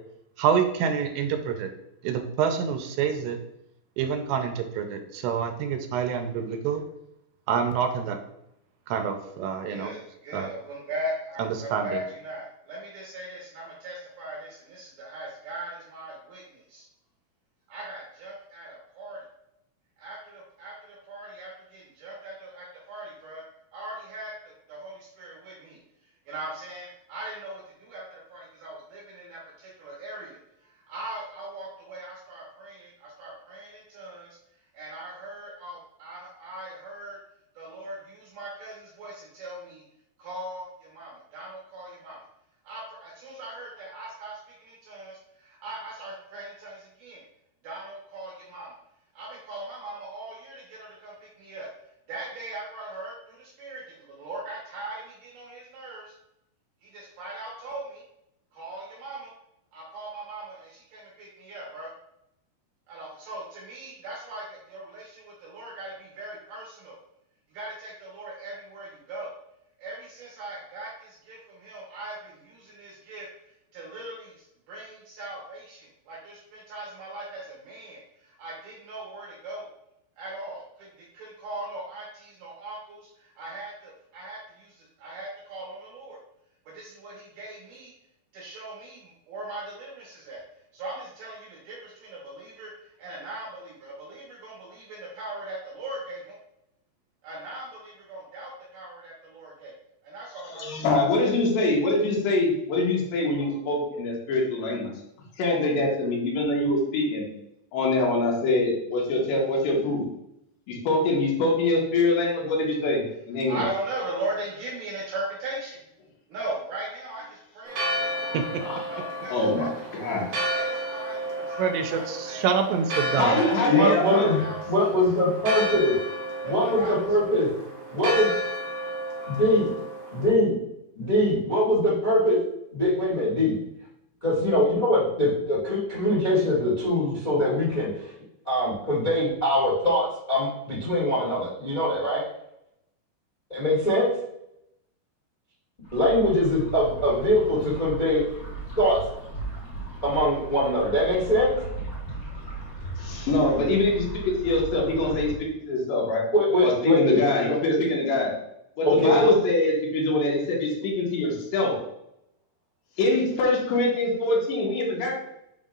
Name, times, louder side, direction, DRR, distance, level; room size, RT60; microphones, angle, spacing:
voice 1, 0.4-1.7 2.0-3.4 4.0-6.8 7.5-8.2 8.9-9.9 10.3-10.5 11.4-12.0 118.3-118.6 121.6-123.4, right 7 dB, 90° right, 6 dB, 3.0 m, -27 dB
voice 2, 9.7-16.9 17.7-19.2 20.0-23.4 23.7-24.3 24.7-25.8 26.3-30.4 30.9-34.3 34.7-37.2 37.6-39.8 40.2-42.2 42.6-47.2 47.6-48.7 49.2-51.7 52.1-56.1 56.8-58.0 58.5-59.3 59.7-61.9 62.9-67.0 67.5-69.3 69.8-73.3 73.7-74.3 74.7-78.0 78.4-79.7 80.2-80.9 81.1-86.2 86.7-87.9 88.3-90.4 90.7-92.7 93.0-96.4 97.2-99.7 100.0-100.9 113.5-115.8 116.3-118.4 118.9-122.4 123.2-124.6 126.4-127.1, right 2 dB, 70° right, -5 dB, 3.0 m, -39 dB
voice 3, 100.5-104.9 105.4-107.3 107.7-110.0 110.7-113.6 118.6-118.8 119.3-120.2 123.2-124.4 153.0-156.2 156.6-158.3 158.8-161.8 163.0-165.1, left 2 dB, 80° left, -3 dB, 3.8 m, -24 dB
Church bell, 117.7-130.3, right 1 dB, 55° right, 2.6 m, -32 dB
voice 4, 123.6-125.9 126.4-127.5 127.9-128.3 129.3-129.7 130.1-130.6 130.9-132.4 132.7-133.5 134.2-138.1 138.4-142.2 143.5-144.1 145.9-148.2 148.7-149.0 150.0-151.5 155.1-155.2 156.3-157.2 158.8-159.4, left 1 dB, 30° left, -7 dB, 0.7 m, -22 dB
sound 1, 145.8-155.4, right 2 dB, 50° left, 1.0 m, -37 dB
8.3 x 5.4 x 2.5 m, 0.80 s
omnidirectional pair, 4.9 m